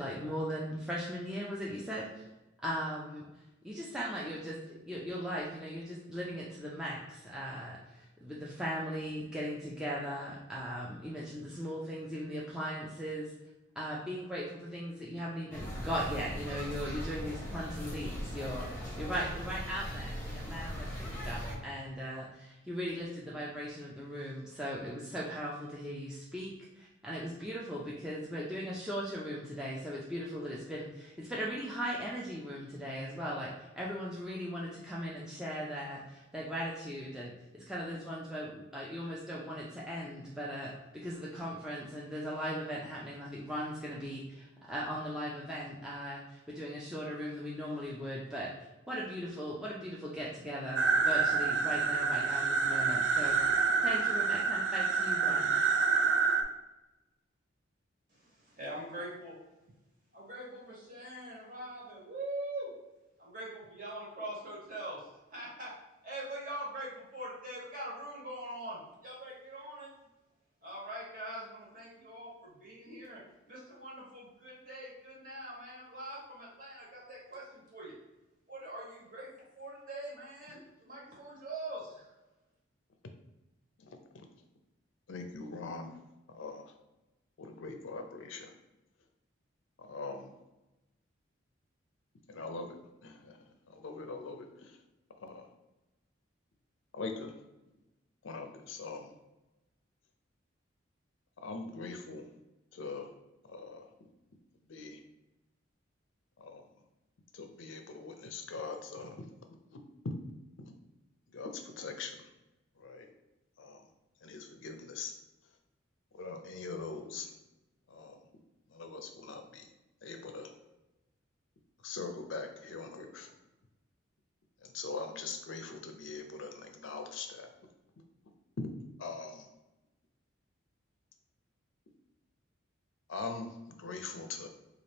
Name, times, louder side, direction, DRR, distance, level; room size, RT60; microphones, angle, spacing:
voice 1, 0.0-2.2 2.6-3.3 3.6-13.3 13.8-33.5 33.8-48.5 48.9-55.5, equal, 5° right, -6 dB, 0.4 m, -38 dB
sound 1, 15.5-21.5, equal, 10° left, 0.8 m, -39 dB
sound 2, 50.8-56.4, right 5 dB, 75° right, 0.4 m, -28 dB
voice 2, 58.1-59.4 60.1-65.7 66.0-69.9 70.6-77.9 78.5-82.1, right 1 dB, 45° right, -6 dB, 1.5 m, -43 dB
voice 3, 83.8-84.3 85.1-86.0 86.3-86.8 87.4-88.5 89.8-90.3 92.3-94.8 95.2-95.5 96.9-97.4 98.2-99.1 101.4-102.3 102.7-103.1 103.5-103.9 104.6-105.0 106.4-106.7 107.3-109.8 110.0-110.1 110.6-110.7 111.3-112.3 112.8-113.1 113.6-113.9 114.2-115.1 116.1-117.3 117.9-118.3 118.7-119.7 120.0-120.5 121.8-123.3 124.6-127.5 128.6-128.7 129.0-129.5 133.1-134.5, left 4 dB, 80° left, 6 dB, 0.5 m, -42 dB
3.3 x 2.5 x 4.0 m, 1.0 s
head